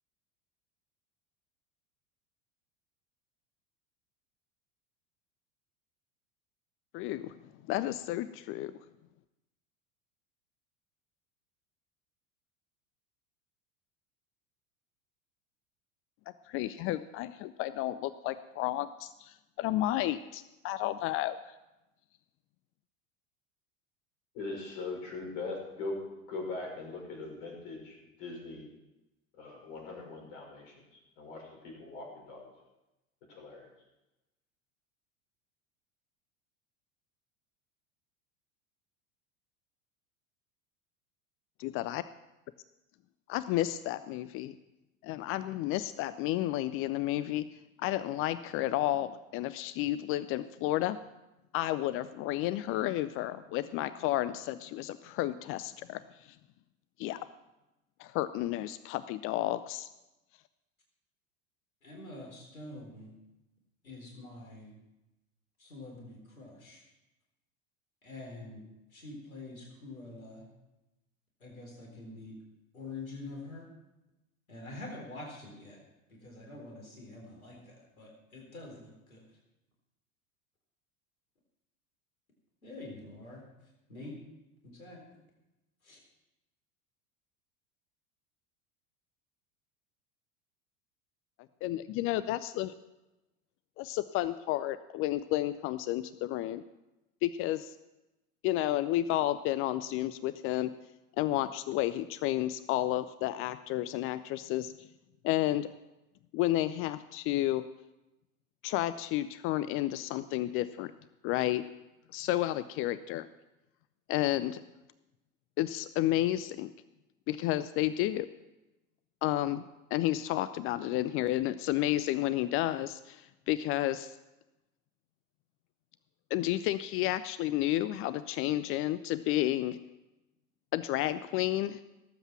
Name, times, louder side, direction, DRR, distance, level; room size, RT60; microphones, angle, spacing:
voice 1, 6.9-7.3 7.7-8.7 16.5-21.4 41.6-42.0 43.3-44.5 45.0-47.5 47.8-51.0 51.5-56.0 57.0-57.3 58.0-59.9 91.6-92.7 93.8-96.6 97.2-97.8 98.4-100.7 101.2-104.7 105.2-105.7 106.3-107.6 108.6-110.9 111.2-111.6 112.1-113.3 114.1-114.6 115.6-116.7 117.3-118.3 119.2-119.6 119.9-124.2 126.3-129.8 130.7-131.8, left 14 dB, 35° left, 14 dB, 0.5 m, -31 dB
voice 2, 24.3-26.0 26.3-28.7 29.4-30.8 31.2-32.5 33.3-33.7, left 3 dB, 50° left, 1 dB, 5.4 m, -41 dB
voice 3, 61.8-63.1 63.8-64.7 65.6-66.8 68.0-68.6 68.9-70.4 71.4-72.3 72.7-73.7 74.5-75.8 76.1-79.2 82.6-83.4 83.9-84.2 84.6-85.0 85.8-86.0, left 2 dB, 80° left, -1 dB, 4.1 m, -46 dB
18.0 x 8.0 x 6.0 m, 0.99 s
figure-of-eight pair, 80°, 41 cm